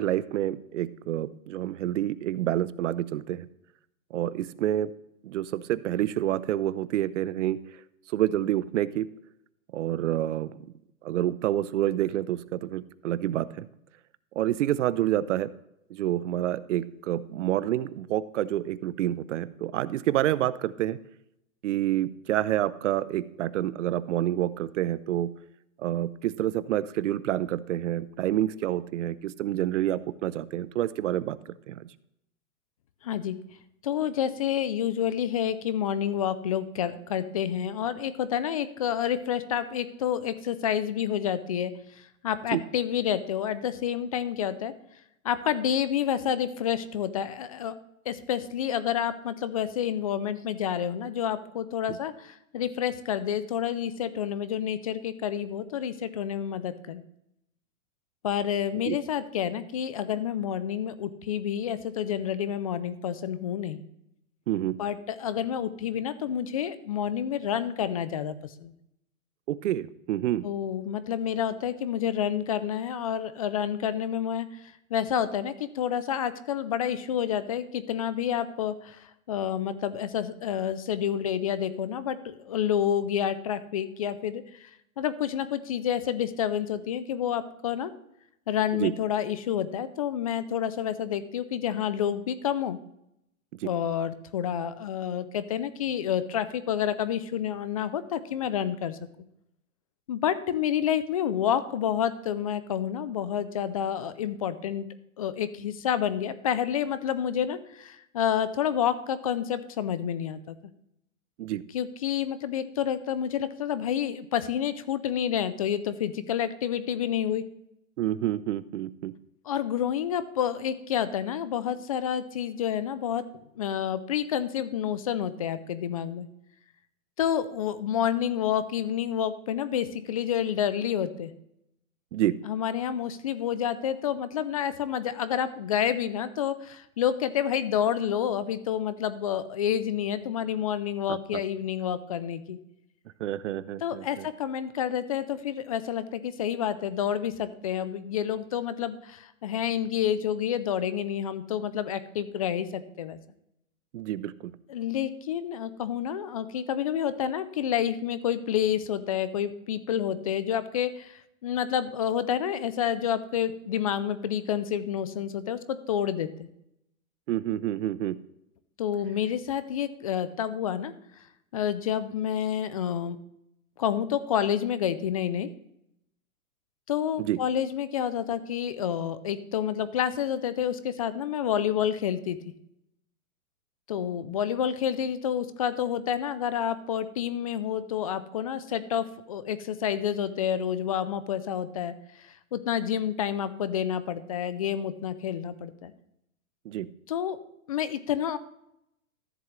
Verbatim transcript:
Life में एक अ, जो हम हेल्दी एक बैलेंस बना के चलते हैं और इसमें जो सबसे पहली शुरुआत है वो होती है कहीं न कहीं सुबह जल्दी उठने की और अ, अगर उगता हुआ सूरज देख लें तो उसका तो फिर अलग ही बात है। और इसी के साथ जुड़ जाता है जो हमारा एक मॉर्निंग वॉक का जो एक रूटीन होता है। तो आज इसके बारे में बात करते हैं कि क्या है आपका एक पैटर्न अगर आप मॉर्निंग वॉक करते हैं तो अ, किस तरह से अपना एक शेड्यूल प्लान करते हैं, टाइमिंग्स क्या होती हैं, किस टाइम जनरली आप उठना चाहते हैं? थोड़ा इसके बारे में बात करते हैं आज। हाँ जी। तो जैसे यूजुअली है कि मॉर्निंग वॉक लोग कर करते हैं और एक होता है ना एक रिफ्रेश आप एक तो एक्सरसाइज भी हो जाती है, आप जी, एक्टिव भी रहते हो एट द सेम टाइम क्या होता है, आपका डे भी वैसा रिफ्रेश्ड होता है। स्पेशली अगर आप मतलब वैसे इन्वायरमेंट में जा रहे हो ना जो आपको थोड़ा जी, सा रिफ्रेश कर दे, थोड़ा रीसेट होने में, जो नेचर के करीब हो तो रीसेट होने में मदद करे। पर जी, मेरे साथ क्या है ना कि अगर मैं मॉर्निंग में उठी भी, ऐसे तो जनरली मैं मॉर्निंग पर्सन हूँ नहीं, हुँ, हुँ। बट अगर मैं उठी भी ना तो मुझे मॉर्निंग में रन करना ज़्यादा पसंद है। ओके, हुँ, हुँ। तो मतलब मेरा होता है कि मुझे रन करना है और रन करने में मैं वैसा होता है ना कि थोड़ा-सा आजकल बड़ा इश्यू हो जाता है, कितना भी आप अ, मतलब ऐसा अ, शेड्यूल्ड एरिया देखो ना, बट लोग या ट्रैफिक या फिर मतलब कुछ ना कुछ चीज़ें ऐसे डिस्टर्बेंस होती हैं कि वो आपको ना रन में जी, थोड़ा इश्यू होता है। तो मैं थोड़ा-सा वैसा देखती हूँ कि जहाँ लोग भी कम हो जी, और थोड़ा अ, कहते हैं ना कि अ, ट्रैफिक वगैरह का भी इश्यू ना ना हो ताकि मैं रन कर सकूँ। बट मेरी लाइफ में वॉक बहुत, मैं कहूँ ना, बहुत ज़्यादा इम्पोर्टेंट एक हिस्सा बन गया है। पहले मतलब मुझे ना अ, थोड़ा वॉक का कॉन्सेप्ट समझ में नहीं आता था, जी, क्योंकि मतलब एक तो रहता, मुझे लगता था भाई पसीने छूट नहीं रहे हैं तो ये तो फिजिकल एक्टिविटी भी नहीं हुई। हुँ, हुँ, हुँ, हुँ, हुँ। और ग्रोइंग अप एक क्या होता है ना, बहुत सारा चीज़ जो है ना, बहुत प्री कंसीव्ड नोशन होते हैं आपके दिमाग में। तो मॉर्निंग वॉक, इवनिंग वॉक पे ना बेसिकली जो एल्डरली होते हैं, जी, हमारे यहाँ मोस्टली वो जाते हैं। तो मतलब ना ऐसा मजा, अगर आप गए भी ना तो लोग कहते हैं भाई दौड़ लो, अभी तो मतलब एज नहीं है तुम्हारी मॉर्निंग हाँ, वॉक या हाँ। इवनिंग वॉक करने की। हाँ, हाँ, हाँ, तो हाँ, ऐसा हाँ। कमेंट कर देते हैं तो फिर ऐसा लगता है कि सही बात है, दौड़ भी सकते हैं। अब ये लोग तो मतलब हैं, इनकी एज हो गई है, दौड़ेंगे नहीं, हम तो मतलब एक्टिव रह ही सकते हैं वैसा। जी, बिल्कुल। लेकिन अ, कहूँ ना अ, कि कभी-कभी होता है ना आपकी लाइफ में कोई प्लेस होता है, कोई पीपल होते हैं जो आपके मतलब अ, होता है ना ऐसा, जो आपके दिमाग में प्री कंसीव्ड नोशंस होते हैं उसको तोड़ देते हैं। हुँ, हुँ, हुँ, हुँ, हुँ। तो मेरे साथ ये अ, तब हुआ ना अ, जब मैं अ, कहूँ तो कॉलेज में गई थी नई-नई। तो जी, कॉलेज में क्या होता था कि अ, एक तो मतलब क्लासेस होते थे, उसके साथ ना मैं वॉलीबॉल खेलती थी। तो वॉलीबॉल खेलती थी तो उसका तो होता है ना, अगर आप टीम में हो तो आपको ना सेट ऑफ एक्सरसाइजेज होते हैं, रोज वार्म अप ऐसा होता है, उतना जिम टाइम आपको देना पड़ता है, गेम उतना खेलना पड़ता है। जी, तो मैं इतना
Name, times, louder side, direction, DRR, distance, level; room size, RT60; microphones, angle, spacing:
voice 1, 0.0-3.5 4.1-4.9 5.2-7.6 8.1-9.1 9.7-10.6 11.0-13.7 14.4-15.5 15.9-21.0 21.6-25.3 25.8-31.4 31.7-31.9 42.5-42.6 51.9-52.0 58.9-59.0 64.5-64.8 69.5-70.5 88.7-88.9 93.5-93.7 111.4-111.6 118.0-119.1 132.1-132.4 141.1-141.4 143.2-144.3 153.9-154.6 167.3-168.1 177.2-177.4 196.6-196.9, right 13 dB, 60° right, 17 dB, 0.7 m, -28 dB
voice 2, 33.0-33.4 33.8-44.7 45.2-47.7 48.1-57.0 58.2-63.8 64.8-68.7 70.4-74.6 74.9-84.7 85.0-87.9 88.5-92.8 93.6-99.0 100.1-104.9 105.2-110.6 111.7-117.4 119.5-123.2 123.6-126.3 127.2-131.3 132.4-142.6 143.8-153.2 154.7-166.5 168.8-170.9 171.5-173.2 173.8-175.5 176.9-182.4 183.9-195.9 197.1-197.4 197.7-198.4, left 9 dB, 30° left, 14 dB, 0.4 m, -29 dB
14.0 x 7.4 x 3.2 m, 0.81 s
hypercardioid pair, 145°, 42 cm